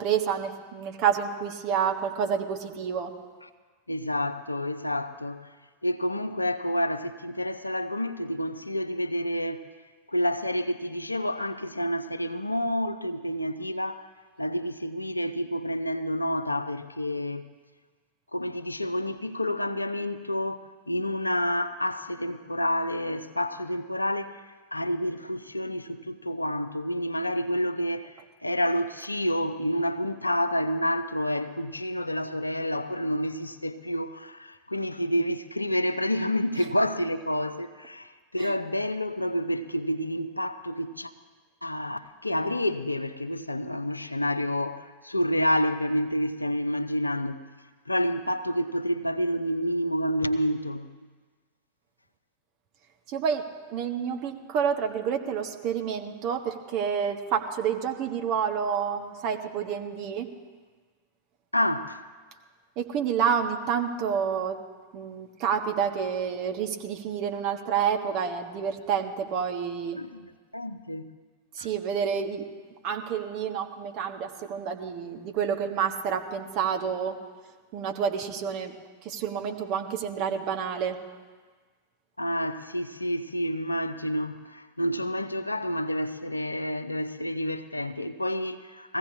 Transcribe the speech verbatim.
presa nel, nel caso in cui sia qualcosa di positivo. Esatto, esatto. E comunque ecco, guarda, se ti interessa l'argomento ti consiglio di vedere quella serie che ti dicevo, anche se è una serie molto impegnativa, la devi seguire tipo prendendo nota, perché come ti dicevo ogni piccolo cambiamento in una asse temporale, spazio-temporale, ha ripercussioni su tutto quanto, quindi magari quello che era lo zio in una puntata in un altro è il cugino della sorella, oppure non esiste più, quindi ti devi scrivere praticamente quasi le cose, però è bello proprio perché vedi l'impatto che, c'ha, che avrebbe, perché questo è uno scenario surreale ovviamente che stiamo immaginando, però l'impatto che potrebbe avere nel minimo cambiamento. Sì, poi nel mio piccolo, tra virgolette, lo sperimento, perché faccio dei giochi di ruolo, sai, tipo D and D. Ah. E quindi là ogni tanto mh, capita che rischi di finire in un'altra epoca, e è divertente poi, sì, vedere anche lì, no, come cambia a seconda di, di quello che il master ha pensato, una tua decisione che sul momento può anche sembrare banale. Ah, sì, sì, sì, immagino. Non ci ho mai giocato, ma deve essere, deve essere divertente. E poi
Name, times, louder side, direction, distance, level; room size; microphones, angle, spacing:
voice 1, 0.0-3.1 36.6-36.7 38.4-38.5 53.1-53.4 53.7-60.3 62.8-64.6 64.9-70.0 71.5-72.4 72.8-77.2 77.7-78.7 79.0-81.0, right 7 dB, 40° right, 1.5 m, -29 dB
voice 2, 3.9-5.5 5.8-9.7 10.1-14.1 14.4-17.5 18.3-24.4 24.7-28.1 28.4-41.1 41.6-47.4 47.9-50.9 61.5-62.0 69.9-71.1 71.6-71.7 82.2-89.0, equal, 85° left, 0.6 m, -29 dB
21.5 x 15.5 x 2.8 m
figure-of-eight pair, 90°, 0 cm